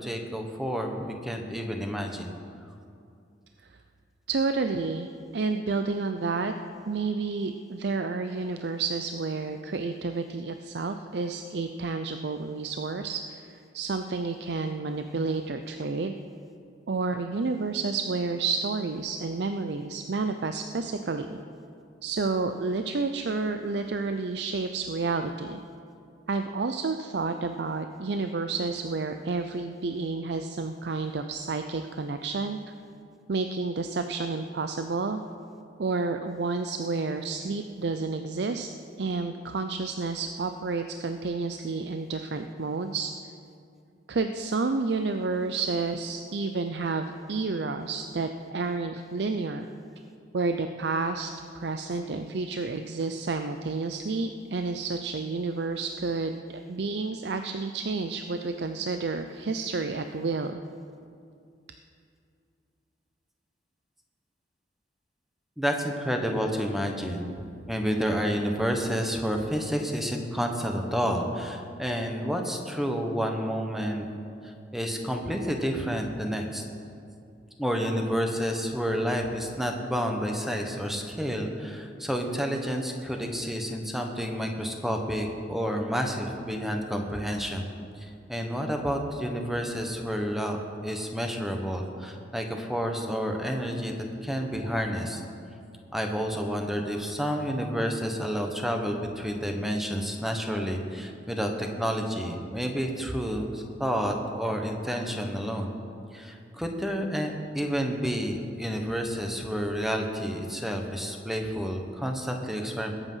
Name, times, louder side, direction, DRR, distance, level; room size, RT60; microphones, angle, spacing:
voice 1, 0.0-2.3 65.6-67.3 67.7-74.1 74.4-76.6 77.6-87.6 88.0-95.2 95.9-105.7 106.1-112.9, equal, ahead, 3 dB, 1.2 m, -30 dB
voice 2, 4.3-6.5 6.9-16.1 16.9-21.4 22.0-25.6 26.3-32.6 33.3-35.2 35.8-38.7 39.0-43.1 44.1-49.7 50.3-60.6, right 4 dB, 65° right, 7 dB, 0.5 m, -30 dB
21.0 x 8.1 x 5.6 m, 2.4 s
head